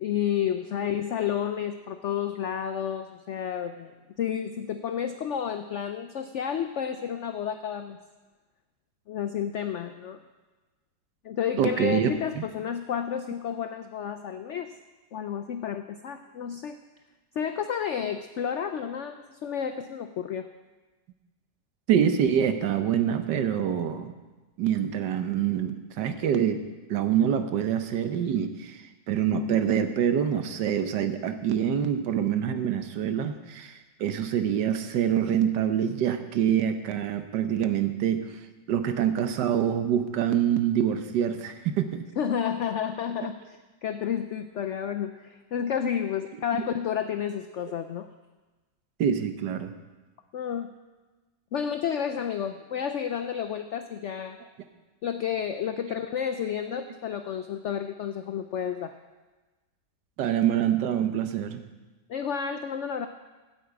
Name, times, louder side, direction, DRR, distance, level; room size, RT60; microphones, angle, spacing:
voice 1, 0.0-8.0 9.1-10.2 11.2-14.7 15.1-16.8 17.4-20.5 42.2-43.6 43.8-48.1 50.3-50.7 51.5-54.4 55.0-58.9 62.1-63.1, left 8 dB, 80° left, 8 dB, 0.6 m, -31 dB
voice 2, 11.6-12.1 12.4-12.5 21.9-24.1 24.6-26.6 26.9-28.8 29.1-38.3 38.7-42.0 49.0-49.7 60.2-61.6, right 9 dB, 85° right, 9 dB, 1.5 m, -25 dB
8.6 x 8.5 x 8.1 m, 1.2 s
omnidirectional pair, 1.8 m